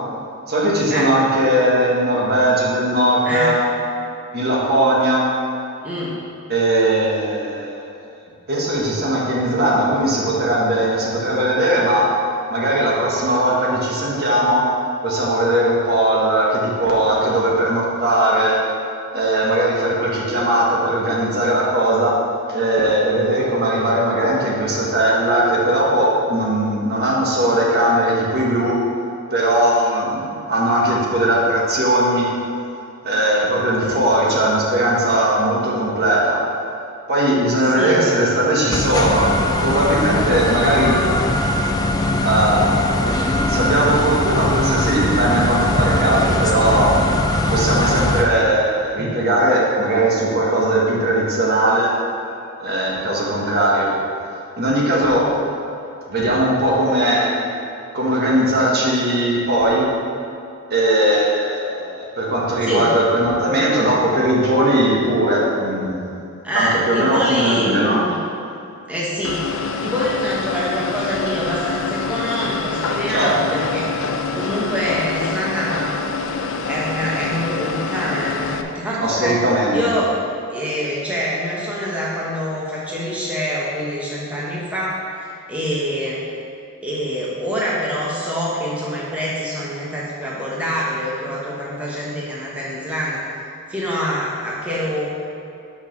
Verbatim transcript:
sai che ci sono anche in Norvegia del Nord, in Lapponia, e penso che ci siano anche in Islanda, quindi si potrebbe, si potrebbe vedere, ma magari la prossima volta che ci sentiamo possiamo vedere un po' il- che tipo, anche dove pernottare, eh, magari fare qualche chiamata per organizzare la cosa eh, e vedere come arrivare magari anche in questi hotel che però non, non hanno solo le camere tipo igloo, però mh, hanno anche tipo delle attrazioni eh, proprio di fuori, cioè un'esperienza molto completa. Poi bisogna vedere se l'estate ci sono, probabilmente magari eh, se abbiamo fortuna forse sì, dipende quanto fare caldo, però possiamo sempre ripiegare magari su qualcosa di più tradizionale, eh, in caso contrario. In ogni caso vediamo un po' come, come organizzarci poi e per quanto riguarda il Sì. prenottamento, dopo per i voli pure, mm, tanto più o Eh, i meno come voli, no? eh sì, i voli bisogna trovare qualcosa di abbastanza economico, speriamo, Certo. perché comunque l'Islanda è, una- è molto lontana. Assolutamente. Io, eh, cioè, il mio sogno da quando faccio il liceo, quindi cent'anni fa, e, e ora però so che insomma i prezzi sono diventati più abbordabili, ho trovato tanta gente che è andata in Islanda, fino a, a che ero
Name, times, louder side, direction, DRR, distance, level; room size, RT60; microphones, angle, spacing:
voice 1, 0.5-3.6 4.3-5.3 6.5-7.8 8.5-12.1 12.5-14.7 15.0-18.6 19.1-22.2 22.5-28.8 29.3-32.3 33.0-36.4 37.1-41.0 42.2-43.2 43.5-46.9 47.5-52.0 52.6-53.9 54.6-55.3 56.1-57.4 57.9-59.9 60.7-66.0 66.5-68.0 73.1-73.6 79.0-79.8, right 1 dB, 50° right, -3 dB, 1.4 m, -18 dB
voice 2, 5.8-6.2 37.8-38.0 49.0-49.1 62.6-62.9 66.4-68.1 68.9-69.5 69.8-73.9 74.3-76.0 76.6-79.4 79.7-80.2 80.5-85.0 85.5-86.2 86.8-93.2 93.7-95.1, equal, 5° right, -6 dB, 1.1 m, -25 dB
sound 1, 38.7-48.2, left 1 dB, 20° left, 0.4 m, -20 dB
sound 2, 69.2-78.6, left 4 dB, 70° left, 0.5 m, -26 dB
6.5 x 6.1 x 5.9 m, 2.6 s
head